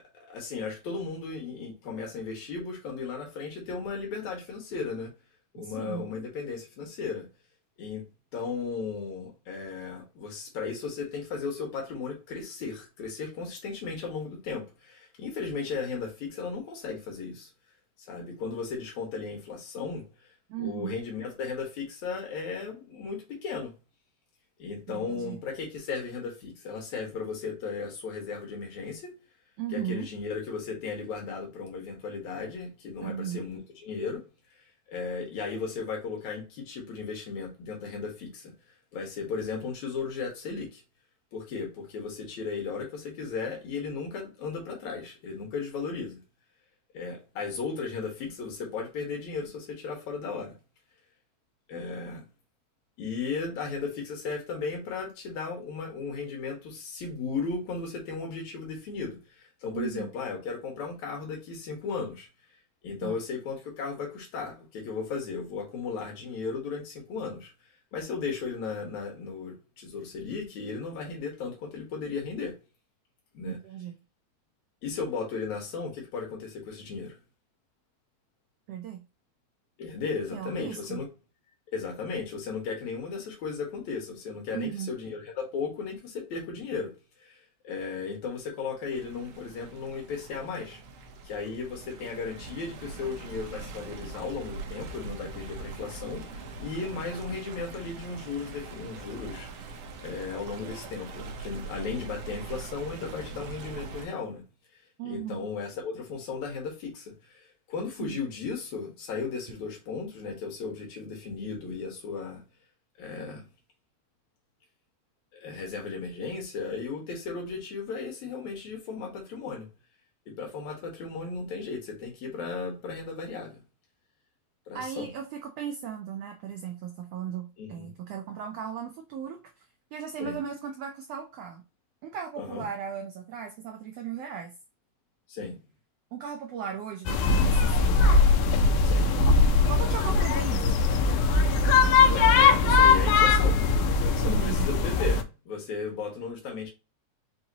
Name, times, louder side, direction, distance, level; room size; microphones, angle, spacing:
voice 1, 0.0-5.1 5.5-7.3 7.8-8.0 8.3-17.5 18.1-20.0 20.6-23.7 24.6-29.1 29.7-34.2 34.9-38.5 38.9-40.8 41.3-46.2 46.9-50.6 51.7-52.3 53.0-62.3 62.8-67.5 67.9-72.5 73.3-73.6 74.8-77.2 79.8-81.1 81.7-86.9 87.2-90.8 91.2-99.5 100.0-104.4 105.0-112.4 113.0-113.4 115.3-119.7 120.3-123.6 124.7-125.1 127.6-127.9 130.2-130.4 132.4-132.7 135.3-135.6 138.8-139.1 142.1-143.6 144.1-146.7, left 5 dB, 70° left, 2.6 m, -35 dB
voice 2, 5.5-6.1 20.5-21.0 24.9-25.4 29.6-30.1 33.0-33.4 59.7-60.1 63.0-63.2 73.4-74.0 78.7-79.0 80.3-81.0 84.5-84.9 105.0-105.4 108.0-108.2 124.7-129.6 129.9-131.6 132.0-134.5 136.1-138.1 139.6-140.7 144.2-144.7, right 8 dB, 85° right, 1.4 m, -36 dB
Stream, 88.9-104.1, right 4 dB, 70° right, 1.6 m, -42 dB
sound 1, 137.1-145.2, left 4 dB, 90° left, 2.1 m, -21 dB
5.5 x 2.8 x 2.8 m
omnidirectional pair, 3.5 m